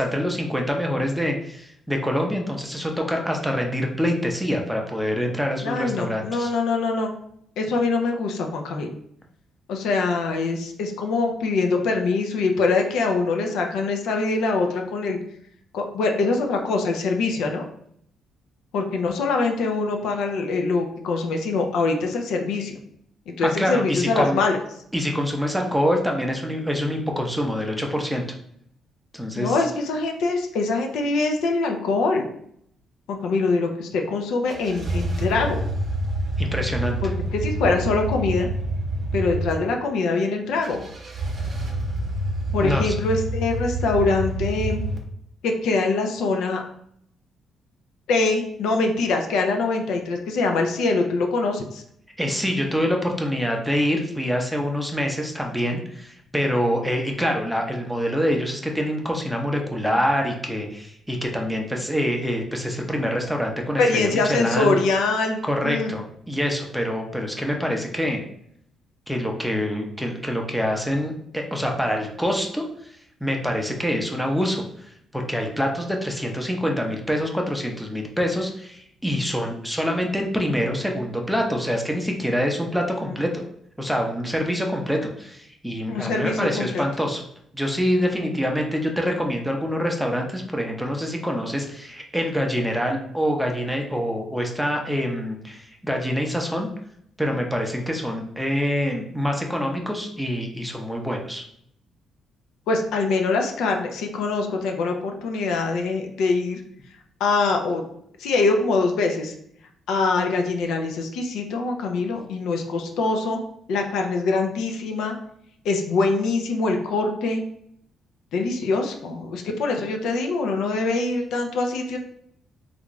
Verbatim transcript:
entre los cincuenta mejores de, de Colombia, entonces eso toca hasta rendir pleitesía para poder entrar a sus Ay, no, no, restaurantes. no, no, no, no. Eso a mí no me gusta, Juan Camilo. O sea, es, es como pidiendo permiso y fuera de que a uno le sacan esta vida y la otra con el... con- bueno, eso es otra cosa, el servicio, ¿no? Porque no solamente uno paga el- el- lo que consume, sino ahorita es el servicio. Ah, Entonces el claro, y servicio es si, a las con, malas. y si consumes alcohol también es un, es un hipoconsumo del ocho por ciento. No, es Entonces, que esa gente, es- esa gente vive desde el alcohol, Juan Camilo, de lo que usted consume en, en trago. impresionante. Porque es que si fuera solo comida, pero detrás de la comida viene el trago. Por No, s- ejemplo, este restaurante que queda en la zona T, no mentiras, queda en la noventa y tres que se llama El Cielo, ¿tú lo conoces? eh, sí, yo tuve la oportunidad de ir, fui hace unos meses también, pero, eh, y claro, la- el modelo de ellos es que tienen cocina molecular y que, y que también pues, eh, eh, pues es el primer restaurante con estrella Experiencia Michelin, sensorial. mm, correcto, y eso, pero, pero es que me parece que que lo que, que, que lo que hacen, eh, o sea, para el costo, me parece que es un abuso, porque hay platos de trescientos cincuenta mil pesos, cuatrocientos mil pesos, y son solamente el primero o segundo plato, o sea, es que ni siquiera es un plato mm, completo, o sea, un servicio completo, y un a mí me servicio pareció completo. espantoso. Yo sí, definitivamente, yo te recomiendo algunos restaurantes, por ejemplo, no sé si conoces el Gallineral o Gallina o, o esta em, Gallina y Sazón, pero me parecen que son eh, más económicos y, y son muy buenos. Pues al menos las carnes, sí conozco, tengo la oportunidad de, de ir a, o, sí he ido como dos veces al Gallineral, es exquisito, Juan Camilo, y no es costoso, la carne es grandísima, es buenísimo el corte, delicioso. Es que por eso yo te digo, uno no debe ir tanto a sitios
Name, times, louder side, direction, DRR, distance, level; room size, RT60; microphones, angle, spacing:
voice 1, 0.0-6.5 23.4-24.4 24.9-28.2 29.1-29.6 36.4-37.1 42.6-43.0 52.2-64.8 65.4-68.2 69.1-72.6 73.2-74.7 75.1-83.4 83.8-87.2 87.5-96.7 97.2-101.4, equal, ahead, 2 dB, 0.6 m, -25 dB
voice 2, 5.6-7.1 7.6-8.9 9.7-15.2 15.7-17.6 18.7-22.7 23.3-24.6 29.3-32.3 33.1-35.6 37.0-38.5 39.1-40.8 42.5-44.8 45.4-46.6 48.1-51.8 63.8-65.9 83.1-83.2 85.9-86.8 102.7-106.6 107.2-107.8 108.2-109.3 109.9-113.4 113.7-115.1 115.6-117.4 118.3-122.0, left 3 dB, 85° left, 3 dB, 0.5 m, -23 dB
sound 1, 34.5-39.5 40.6-45.0, right 1 dB, 40° right, 0.7 m, -27 dB
3.4 x 2.5 x 3.0 m, 0.69 s
cardioid pair, 90°, 0 cm